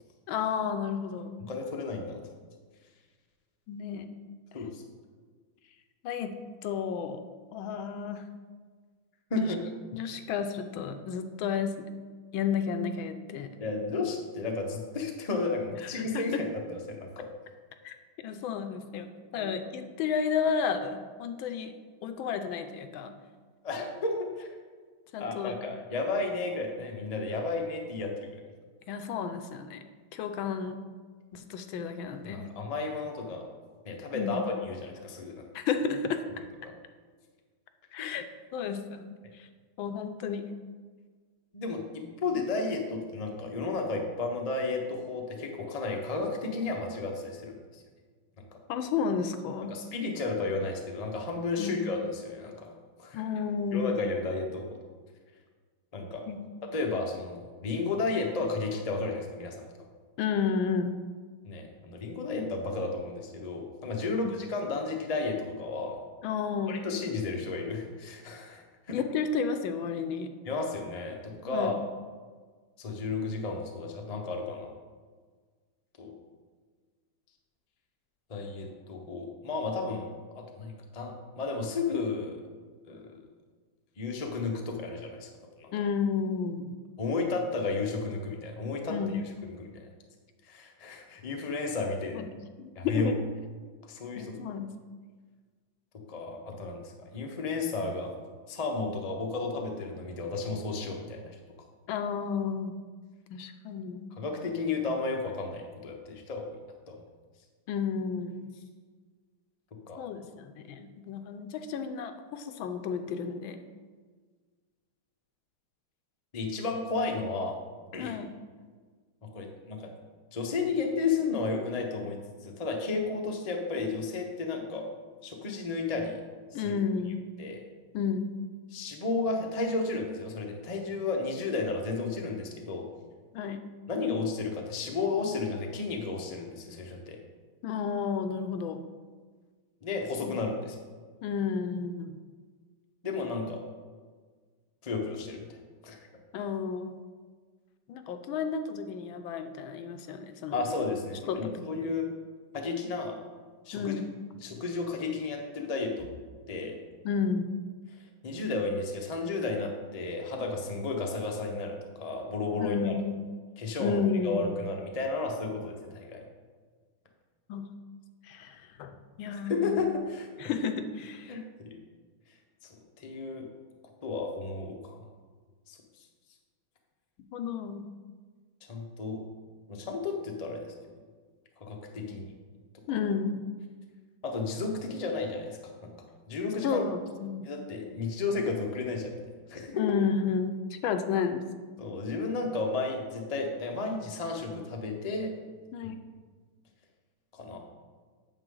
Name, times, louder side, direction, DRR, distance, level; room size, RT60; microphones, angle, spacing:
voice 1, 0.3-1.4 3.7-4.1 6.0-6.3 6.6-7.2 7.5-8.3 9.4-9.5 9.9-11.9 12.3-13.5 15.8-16.4 17.8-21.7 22.0-23.1 25.1-25.5 28.9-29.8 30.1-30.8 31.3-32.5 34.1-34.4 35.5-36.2 37.9-38.2 38.5-39.5 39.8-40.4 48.7-49.8 51.6-51.7 53.1-53.9 56.3-56.5 60.2-61.0 64.1-64.3 66.2-66.8 68.9-70.3 71.4-71.7 85.7-86.7 88.9-89.3 92.1-92.3 92.6-93.2 94.2-94.7 101.9-102.8 103.3-104.1 107.7-108.5 110.0-113.6 118.0-118.3 126.5-127.2 127.9-128.3 133.3-133.6 137.6-138.8 140.2-140.3 141.2-142.1 146.3-147.0 147.9-150.6 151.3-151.9 153.7-154.0 157.0-157.5 162.6-163.2 163.8-164.5 167.5-167.7 168.2-169.7 170.4-171.4 177.3-177.9 182.9-183.4 186.6-187.5 189.7-191.4 195.7-196.0, left 6 dB, 80° left, 8 dB, 1.3 m, -32 dB
voice 2, 1.5-2.2 4.5-4.8 9.3-9.6 13.6-17.3 19.3-19.5 23.6-24.5 25.2-28.4 32.2-33.5 33.8-35.5 36.6-36.7 38.0-38.1 41.5-47.8 49.7-52.7 53.0-53.2 53.7-54.8 55.9-56.3 56.7-59.6 61.4-66.0 66.7-68.9 70.5-71.7 72.8-74.7 76.0-76.2 78.3-80.1 80.3-82.4 82.9-83.1 84.0-85.3 85.6-85.7 87.0-89.0 89.5-89.9 90.5-92.2 92.7-93.1 93.8-94.4 96.1-98.1 98.5-101.4 104.2-106.6 106.9-107.0 109.9-110.0 116.3-117.6 117.9-118.2 119.2-119.9 120.3-124.9 125.2-126.2 126.5-126.7 127.4-127.6 128.7-132.9 133.9-137.2 139.8-140.8 143.0-143.6 144.8-145.4 145.8-146.0 150.5-152.1 152.5-153.2 153.6-153.9 154.4-156.1 156.5-156.8 158.2-162.9 163.6-166.2 169.3-170.3 171.3-171.8 172.6-173.5 174.0-175.0 175.7-175.8 178.7-179.2 179.7-180.7 181.6-182.2 184.2-186.9 187.5-189.2 189.5-189.8 191.8-195.3 195.8-195.9 197.3-197.6, left 3 dB, 45° left, 2 dB, 0.4 m, -33 dB
8.8 x 6.8 x 3.8 m, 1.5 s
omnidirectional pair, 2.3 m